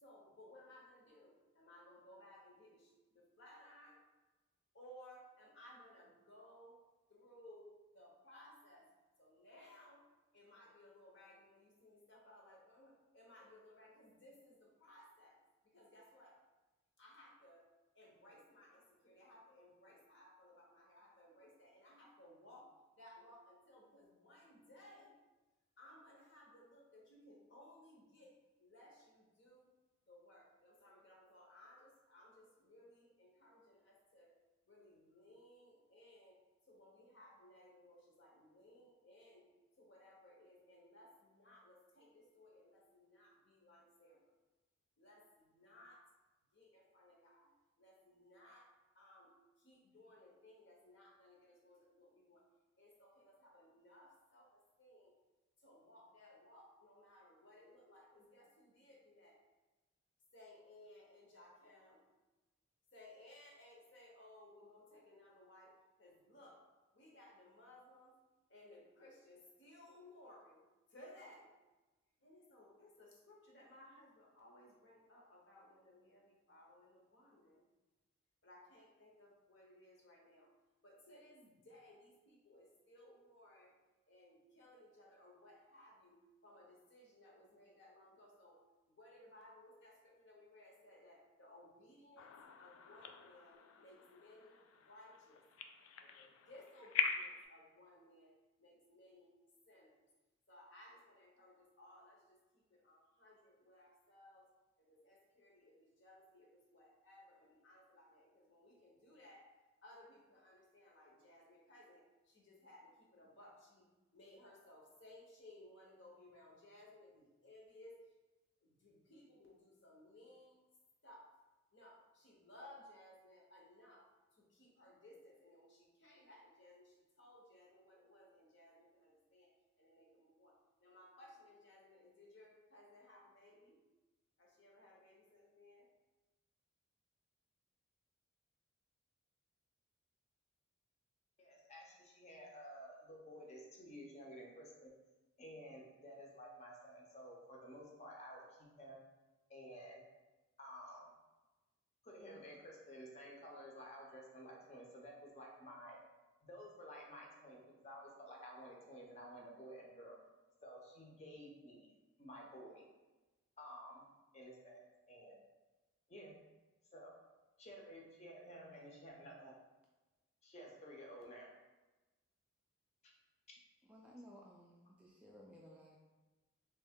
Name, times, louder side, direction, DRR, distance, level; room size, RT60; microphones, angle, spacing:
voice 1, 0.0-4.0 4.7-6.8 7.1-8.9 9.2-10.0 10.3-16.4 17.0-17.7 17.9-25.2 25.8-29.7 30.1-34.4 34.6-44.3 45.0-46.0 46.5-52.4 52.8-55.1 55.6-59.4 60.3-62.0 62.9-66.7 66.9-68.2 68.5-71.6 72.2-77.6 78.4-80.5 80.8-83.8 84.1-92.3 92.6-95.4 96.0-99.4 99.7-100.1 100.5-104.5 104.8-109.5 109.8-113.9 114.1-118.1 118.6-120.6 121.0-121.3 121.7-129.5 129.8-133.8 134.4-135.9, left 1 dB, 55° left, -2 dB, 0.9 m, -61 dB
sound 1, 92.2-97.5, left 6 dB, 80° left, 0.4 m, -43 dB
voice 2, 141.4-144.9 145.4-149.0 149.5-150.0 150.6-151.1 152.0-156.0 156.4-160.2 160.6-161.9 162.2-162.8 163.6-164.0 164.3-164.8 165.1-165.3 166.1-166.4 166.9-167.1 167.6-169.6 170.4-171.5, equal, 30° left, -1 dB, 0.7 m, -53 dB
voice 3, 173.8-176.0, equal, 5° right, -3 dB, 0.3 m, -58 dB
3.4 x 3.1 x 3.6 m, 1.1 s
head